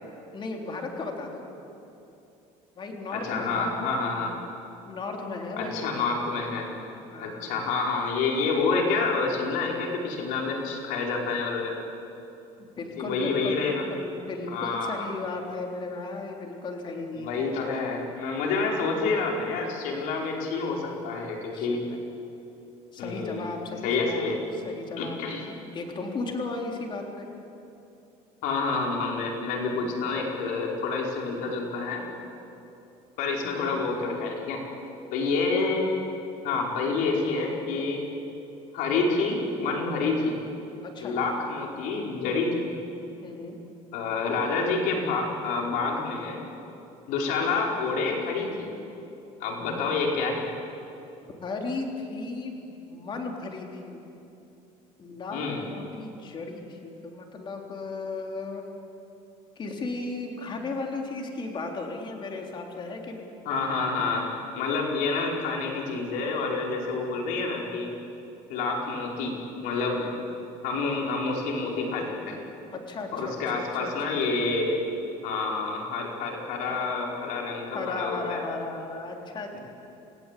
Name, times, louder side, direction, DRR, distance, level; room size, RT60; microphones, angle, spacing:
voice 1, 0.3-1.5 2.8-4.2 4.9-5.9 7.1-7.6 12.6-17.3 18.5-18.7 21.5-22.0 22.9-25.2 25.7-27.3 33.4-33.6 40.8-41.2 43.2-43.6 51.4-52.6 52.9-54.1 55.0-58.6 59.6-63.3 69.9-70.1 72.7-74.1 77.7-79.6, left 3 dB, 35° left, 1 dB, 3.8 m, -35 dB
voice 2, 3.1-4.3 5.6-6.7 7.2-11.7 13.0-13.8 14.5-14.9 17.2-21.8 23.0-23.5 23.8-24.4 25.0-25.4 28.4-32.0 33.2-34.6 35.1-36.1 36.4-38.0 38.7-40.4 41.0-42.7 43.9-46.4 47.1-48.7 49.4-50.5 55.3-55.6 63.4-64.3 64.5-67.9 68.5-70.1 70.6-72.4 73.1-74.8 75.2-78.5 79.5-79.6, left 4 dB, 75° left, -1 dB, 5.1 m, -28 dB
28.5 x 17.5 x 8.6 m, 2.8 s
cardioid pair, 120°, 14 cm